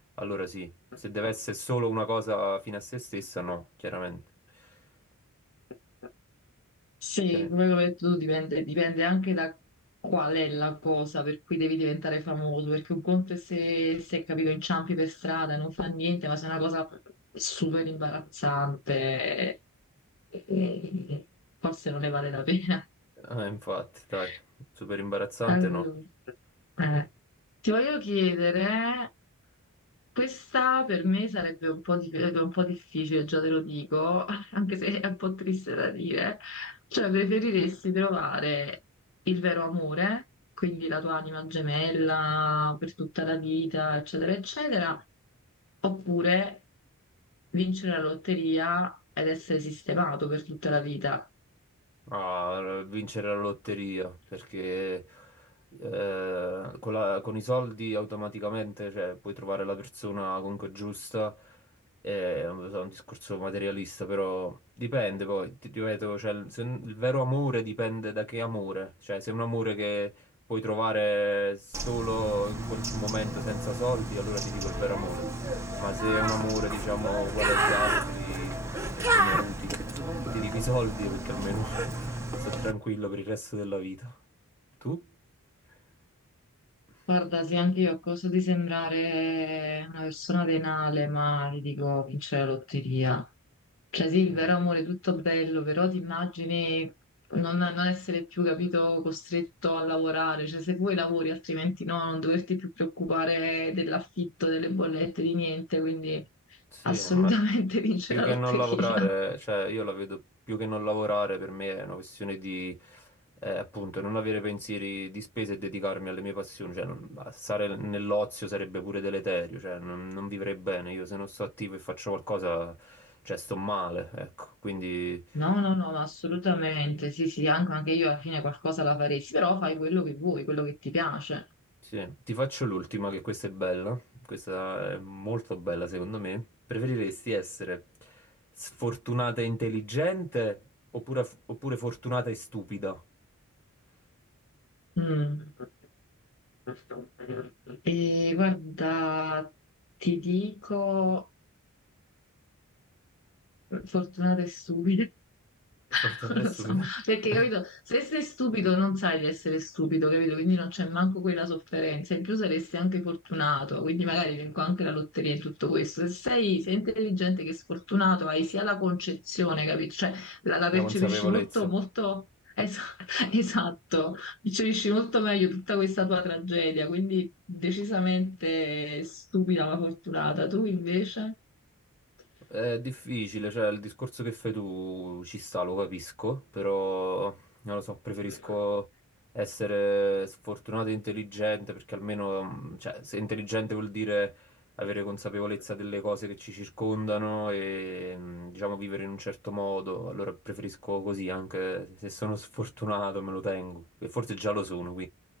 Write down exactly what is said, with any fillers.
Allora sì, se deve essere solo una cosa fine a se stessa, no, chiaramente. Sì, Chiaramente. come hai detto tu, dipende, dipende anche da qual è la cosa per cui devi diventare famoso, perché un conto è se, se capito, inciampi per strada e non fa niente, ma se è una cosa super imbarazzante, eh, forse non ne vale la pena. Ah, infatti, dai, super imbarazzante, no. Allora, eh, ti voglio chiedere, questa per me sarebbe un po', di- un po' difficile, già te lo dico, anche se è un po' triste da dire. Cioè, preferiresti trovare il vero amore, quindi la tua anima gemella per tutta la vita, eccetera, eccetera, oppure vincere la lotteria ed essere sistemato per tutta la vita? A vincere la lotteria perché eh, con la- con i soldi automaticamente cioè, puoi trovare la persona comunque giusta. È un so, un discorso materialista, però dipende poi, ti ripeto, cioè, il, se- il vero amore dipende da che amore, cioè se è un amore che puoi trovare solo in quel momento senza soldi, allora ti dico il vero amore, ma se è un amore diciamo uguale agli altri, fine utile, ti dico i soldi perché almeno sto tranquillo per il resto della vita. Tu? Guarda, sì, anche io ho cosa di sembrare una persona venale, ma ti dico vincere la lotteria. Cioè sì, il vero amore è tutto bello, però ti immagini non, non essere più, capito, costretto a lavorare. Cioè se vuoi lavori, altrimenti no, non doverti più preoccupare dell'affitto, delle bollette, di niente. Quindi Sì, ma assolutamente vincere più la che non lotteria. lavorare, cioè io la vedo più che non lavorare per me è una questione di eh, appunto non avere pensieri di spese e dedicarmi alle mie passioni, cioè non- stare nell'ozio sarebbe pure deleterio, cioè non, non vivrei bene, io se non sto attivo e faccio qualcosa, cioè sto male, ecco, quindi No, no, no, ma assolutamente. Sì, sì, anche, anche io alla fine qualcosa la faresti, però fai quello che vuoi, quello che ti piace. sì, ti faccio l'ultima che questa è bella, questa è molto bella secondo me. Preferiresti essere sfortunata e intelligente oppure, oppure fortunata e stupida? Mm. E guarda, ti dico, fortunata e stupida. Fortunata Non e lo so, stupida? perché capito, se sei stupido non sai di essere stupido, capito? Quindi non c'è manco quella sofferenza, in più saresti anche fortunato, quindi magari vinco anche la lotteria e tutto questo. Se sei sia intelligente che sfortunato, hai sia la concezione, capito? Cioè la, la La percepisci molto, consapevolezza. molto es- esatto, percepisci molto meglio tutta questa tua tragedia, quindi decisamente stupida ma fortunata. Tu invece? È difficile, cioè il discorso che fai tu ci sta, lo capisco, però non lo so, preferisco essere sfortunato e intelligente perché almeno, mm, cioè, se intelligente vuol dire avere consapevolezza delle cose che ci circondano e mm, diciamo vivere in un certo modo, allora preferisco così, anche se sono sfortunato me lo tengo, e forse già lo sono qui.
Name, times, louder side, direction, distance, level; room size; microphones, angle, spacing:
voice 1, 0.2-0.7 1.0-4.2 7.3-7.5 23.3-24.4 24.8-25.8 52.1-55.3 55.8-61.6 62.0-70.2 70.5-75.3 75.8-78.6 79.1-79.7 80.3-84.1 84.8-85.0 94.4-94.5 106.7-107.3 108.1-110.2 110.5-113.0 113.4-125.4 131.8-134.0 134.3-138.1 138.6-140.6 140.9-143.0 156.0-156.8 157.3-157.4 170.7-171.5 182.5-187.4 187.6-188.9 189.3-194.3 194.8-205.1, equal, 10° left, 1.7 m, -32 dB
voice 2, 7.0-9.6 10.0-17.0 17.3-19.6 20.3-21.2 21.6-22.8 24.1-24.4 25.4-26.0 26.8-27.1 27.6-29.1 30.2-38.8 39.3-40.2 40.6-45.0 45.8-46.6 47.5-51.2 87.1-93.3 93.9-96.9 97.3-106.2 106.8-109.1 125.3-131.4 145.0-145.7 146.7-149.5 150.0-151.2 153.7-155.1 155.9-172.3 172.6-181.3, left 2 dB, 60° left, 1.1 m, -28 dB
Bird, 71.7-82.7, right 1 dB, 15° right, 0.5 m, -31 dB
3.7 x 2.3 x 4.5 m
head